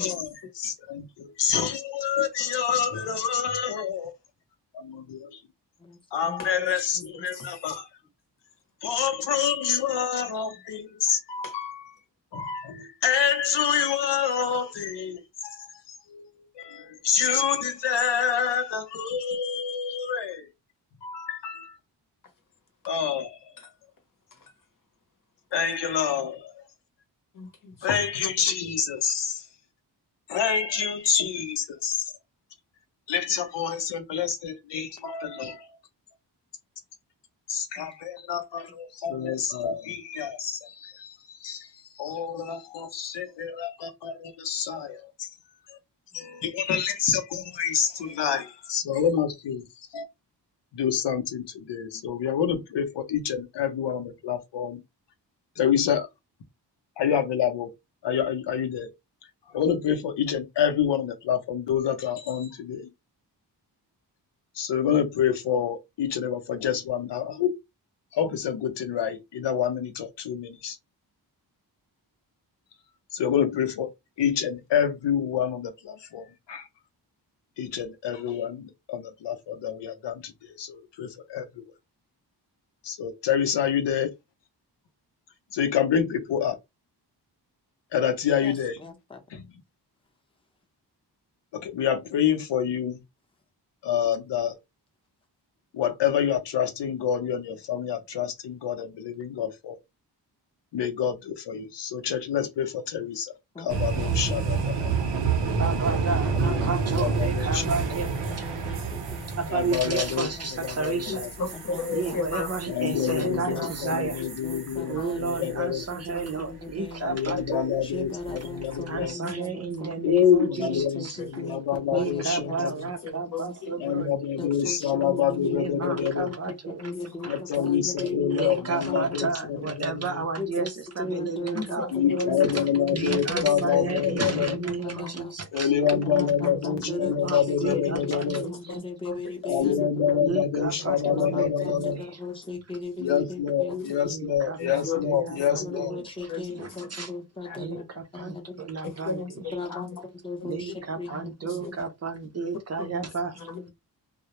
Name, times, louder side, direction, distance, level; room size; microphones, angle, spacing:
voice 1, 0.0-4.1 4.7-5.4 6.1-7.9 8.8-11.9 12.3-15.7 16.1-16.3 16.5-20.5 21.0-21.8 22.9-23.4 25.5-26.6 27.8-29.4 30.3-32.0 33.1-35.7 37.5-45.3 45.7-45.8 46.1-49.6 49.9-50.1 50.7-54.8 55.6-56.1 57.0-57.7 58.0-58.9 59.5-62.9 64.5-67.6 68.1-70.8 73.1-73.9 74.2-76.7 77.6-81.6 82.8-84.1 85.5-86.6 87.9-88.8 89.3-89.4 91.5-93.0 93.8-94.6 95.7-99.8 100.7-103.3 103.6-105.0 106.1-108.0 108.2-108.3 109.5-110.3 110.6-111.3 112.7-115.8 117.0-119.1 120.0-122.9 123.8-126.3 127.2-130.3 131.9-134.6 135.5-138.5 139.4-142.0 143.0-145.9, left 8 dB, 80° left, 0.6 m, -27 dB
voice 2, 5.8-6.6 37.8-37.9 46.1-46.3 51.9-52.0 88.4-89.2 103.5-105.0 106.2-107.7 108.0-109.5 110.1-110.5 111.5-113.5 113.8-117.1 117.8-120.3 120.7-122.6 124.4-126.3 126.7-129.5 130.4-130.7 131.0-135.4 136.0-140.2 141.1-143.8 145.4-148.7 149.5-149.9 150.2-151.7, left 3 dB, 15° left, 0.7 m, -38 dB
voice 3, 7.1-7.5 11.4-11.5 23.6-23.7 24.3-24.5 27.3-27.9 111.1-112.8 113.1-114.0 115.0-115.1 116.1-116.2 121.2-121.3 122.4-124.5 125.0-125.1 126.8-126.9 127.2-127.3 128.4-128.5 128.9-129.0 131.5-132.3 133.3-133.4 133.7-134.2 134.5-135.2 135.9-136.6 137.7-137.9 138.3-138.4 138.7-139.1 139.6-139.8 141.0-141.4 142.3-142.4 143.7-143.9 144.6-145.0 146.3-146.8 147.4-147.6 148.8-150.0 151.0-151.7 152.8-153.1 153.4-153.7, left 5 dB, 50° left, 0.8 m, -35 dB
sound 1, 103.7-115.5 115.9-116.3 118.2-118.6, right 5 dB, 85° right, 0.7 m, -30 dB
voice 4, 105.6-108.1 109.3-111.3 111.9-114.2 114.8-117.7 118.9-121.2 121.9-124.1 125.5-126.8 127.2-127.4 128.3-131.9 132.4-132.5 132.9-135.7 136.8-138.6 140.2-142.1 144.0-146.1 146.6-147.1 147.6-149.2 150.4-153.4, right 4 dB, 40° right, 0.5 m, -32 dB
2.2 x 2.0 x 2.8 m
wide cardioid pair, 110°, 42 cm